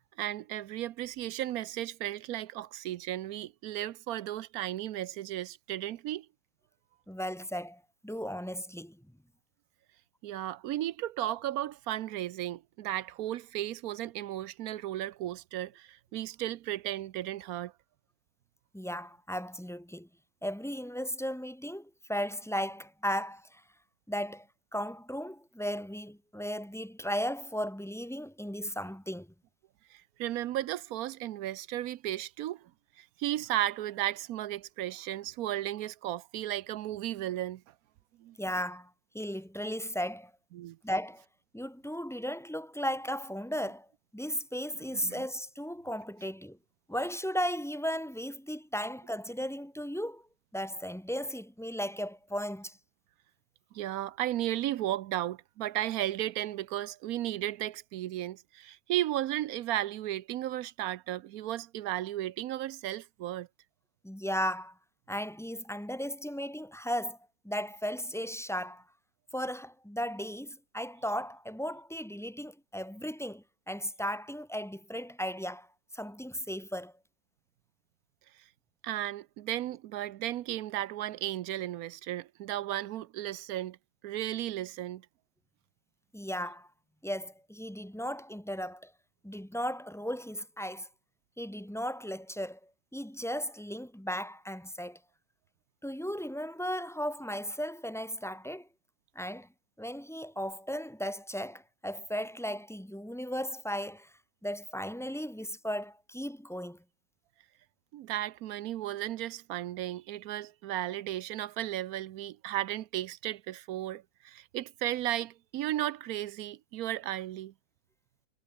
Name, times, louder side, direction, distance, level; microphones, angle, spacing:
voice 1, 0.2-6.3 10.2-17.7 29.9-32.7 33.0-37.6 38.2-38.4 40.5-40.8 45.0-45.2 53.7-63.5 78.8-83.8 84.0-85.0 107.9-117.5, right 13 dB, 70° right, 1.0 m, -35 dB
voice 2, 7.1-9.0 18.7-20.1 20.4-23.6 24.1-24.5 24.7-29.3 38.4-38.9 39.1-40.3 40.8-41.2 41.5-43.9 44.1-46.6 46.9-50.2 50.5-52.8 64.0-64.7 65.1-67.2 67.4-68.8 69.3-75.7 75.9-76.9 86.1-86.7 87.0-88.9 89.2-90.9 91.4-92.6 92.9-95.0 95.8-98.7 99.1-99.5 99.8-104.1 104.4-106.8, equal, 5° left, 0.6 m, -36 dB
omnidirectional pair, 1.8 m